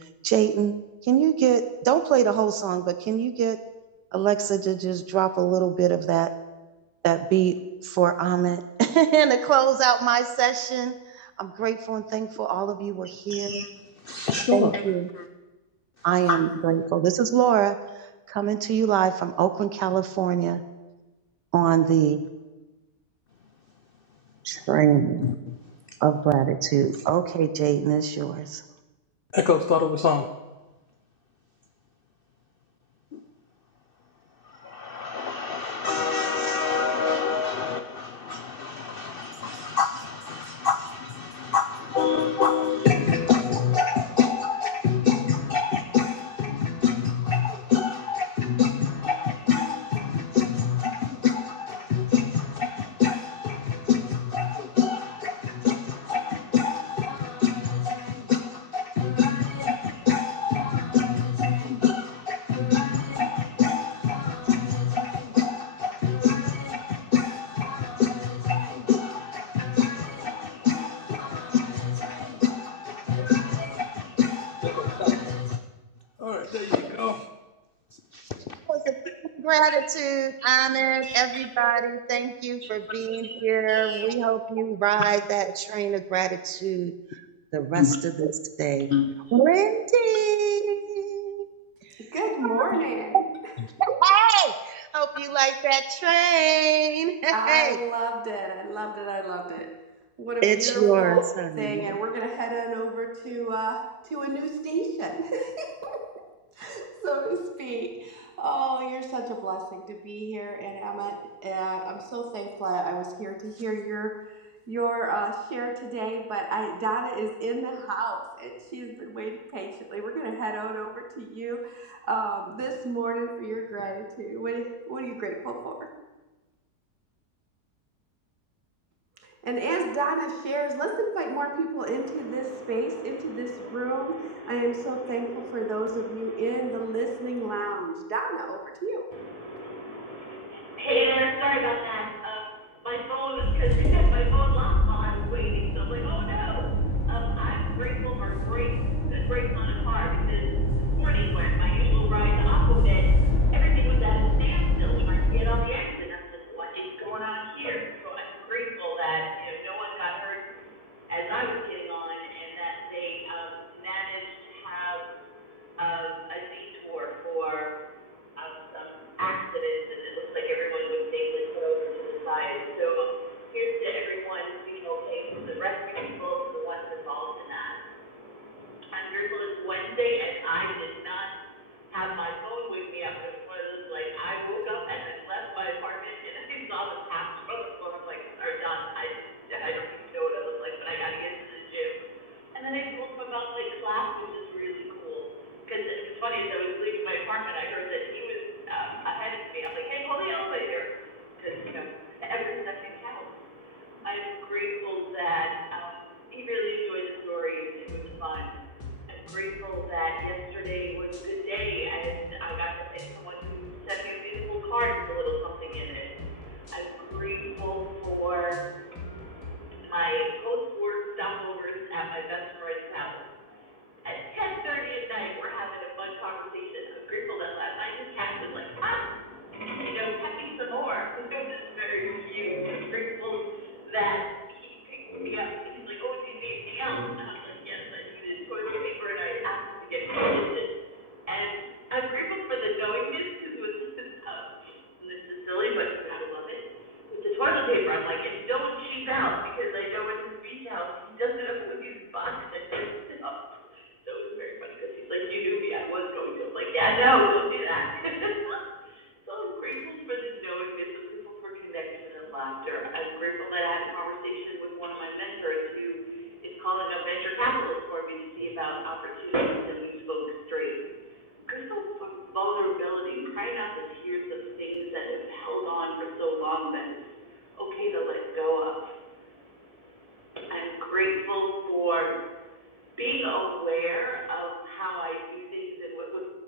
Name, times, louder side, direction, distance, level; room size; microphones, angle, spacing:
voice 1, 0.2-0.7 1.0-3.6 4.1-6.3 7.0-7.5 7.8-13.6 14.5-15.1 16.0-17.7 18.3-20.6 21.5-22.2 24.4-25.2 26.0-28.6 78.7-78.9 79.4-87.2 87.5-88.3 88.6-88.9 89.3-91.5 92.4-92.6 93.1-93.2 93.8-97.8 100.4-102.0, right 10 dB, 85° right, 1.3 m, -23 dB
voice 2, 13.3-13.7 14.0-14.8 15.1-15.3 16.3-16.8 24.5-24.7 25.2-25.6 25.9-26.0 29.3-30.3 33.1-33.2 34.4-75.6 76.2-77.3 78.1-78.6 79.7-79.8 80.4-80.5 81.0-81.5 82.6-83.0 83.2-84.2 87.7-88.0 88.9-89.1, left 7 dB, 65° left, 0.5 m, -26 dB
voice 3, 92.0-93.2 97.3-99.7 100.2-101.2 101.6-103.8 104.1-106.0 106.6-114.1 114.7-125.8 129.2-134.2 134.5-139.0, right 3 dB, 70° right, 2.4 m, -30 dB
voice 4, 131.9-137.7 139.1-142.5 142.8-146.7 147.1-148.8 149.1-150.5 150.8-286.3, right 1 dB, 20° right, 4.4 m, -32 dB
sound 1, 143.4-155.6, left 1 dB, 45° left, 3.8 m, -23 dB
sound 2, 207.9-208.5 208.8-209.0 209.3-209.8 210.2-210.4 210.6-211.8 212.0-212.6 213.0-213.1 213.4-214.0 214.3-214.5 214.8-215.4 215.7-215.9 216.2-216.7 217.1-217.3 217.6-218.1 218.5-219.5, left 2 dB, 85° left, 3.4 m, -39 dB
14.0 x 8.8 x 7.8 m
omnidirectional pair, 1.8 m